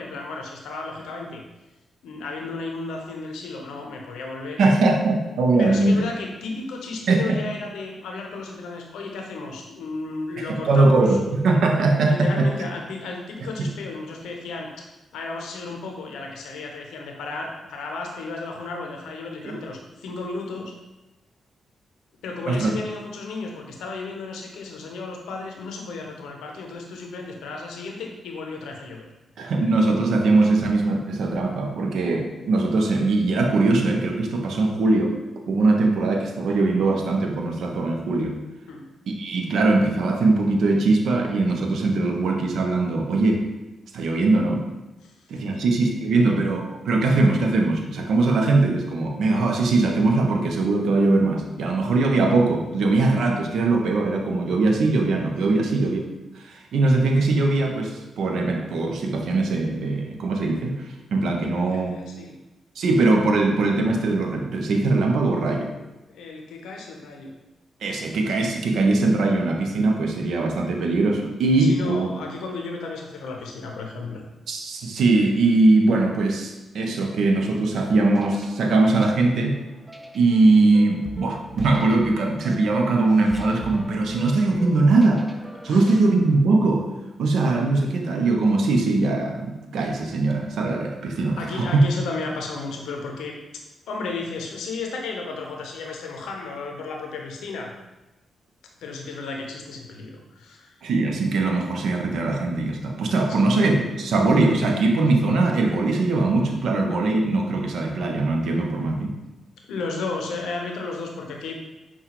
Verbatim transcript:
Bueno, si estaba lógicamente habiendo una inundación del siglo, no me podía volver. Pero sí que es verdad que el típico chistero ya era de hablar con los entrenadores. Oye, ¿qué hacemos? Mm, lo cortamos. Literalmente, al, al típico chispeo que muchos te decían, ahora vamos a seguir un poco, y a la que seguía te decían de parar, parabas, te ibas debajo de un árbol, dejaba de llover literalmente los cinco minutos. Pero como ya se habían ido muchos niños porque estaba lloviendo no sé qué, se los han llevado los padres, no se podía retomar el partido. Entonces tú simplemente esperabas al siguiente y volvió otra vez a llover. Nosotros hacíamos esa misma esa trampa, porque nosotros, en, y era curioso, ¿eh? Creo que esto pasó en julio, hubo una temporada que estaba lloviendo bastante por nuestra zona en julio, y, y claro, empezaba a hacer un poquito de chispa, y nosotros entre los walkies hablando, oye, está lloviendo, ¿no? Decían, sí, sí, está lloviendo, pero, pero ¿qué hacemos? ¿Qué hacemos? ¿Sacamos a la gente? Es como, venga, oh, sí, sí, saquémosla porque seguro que va a llover más. Y a lo mejor llovía poco, llovía ratos, que era lo peor, era como llovía así, llovía no, llovía así, llovía. Y nos decían que si llovía, pues, por, por situaciones, eh, ¿cómo se dice? En plan, que no... Sí, sí, pero por el, por el tema este de los... ¿Se dice relámpago o rayo? El que cae es el rayo. Ese, que, cae, que cayese el rayo en la piscina, pues sería bastante peligroso. Y... Sí, no, aquí cuando llueve también se cierra la piscina, por ejemplo. Sí, y bueno, pues eso, que nosotros hacíamos, sacamos a la gente y... Buah, me acuerdo que se pillaba cada uno enfadados como, pero si no está lloviendo nada. Solo estoy lloviendo un poco, o sea, no sé qué tal. Yo como, sí, sí, ya, cállese señora, salga de la piscina. Aquí, aquí eso también ha pasado mucho, pero porque, hombre, dices, sí, está cayendo cuatro gotas y ya me estoy mojando por la propia piscina. Pero sí que es verdad que existe ese peligro. Sí, así que lo mejor sería retirar a la gente y ya está. Pues, pues no sé, sabori, o sea, aquí por mi zona el vóley se lleva mucho. Claro, el vóley no creo que sea de playa, no entiendo por más bien. Los dos, eh, arbitro los dos, porque aquí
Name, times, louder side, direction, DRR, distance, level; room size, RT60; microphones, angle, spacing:
voice 1, 0.0-1.4 2.0-4.6 5.6-11.2 12.0-14.7 15.1-20.7 22.2-29.1 38.7-38.8 45.0-45.7 46.2-46.3 55.5-55.7 61.4-62.4 66.1-67.3 71.7-74.2 85.7-85.9 91.3-93.4 93.9-97.7 98.8-100.7 103.3-103.5 109.7-111.5, left 3 dB, 80° left, 1 dB, 0.6 m, -34 dB
voice 2, 4.6-6.0 7.1-7.4 10.4-12.5 13.6-13.7 19.5-19.6 22.5-22.7 29.4-35.2 35.5-38.4 39.1-43.5 43.9-44.6 45.3-56.0 56.3-61.9 62.8-65.7 67.8-72.1 74.5-79.6 80.1-85.2 85.6-86.9 87.2-91.8 100.8-109.2, right 3 dB, 70° right, 3 dB, 0.5 m, -21 dB
sound 1, 78.1-86.4, equal, 20° right, 0.5 m, -42 dB
5.6 x 2.3 x 2.9 m, 1.0 s
hypercardioid pair, 40°, 0 cm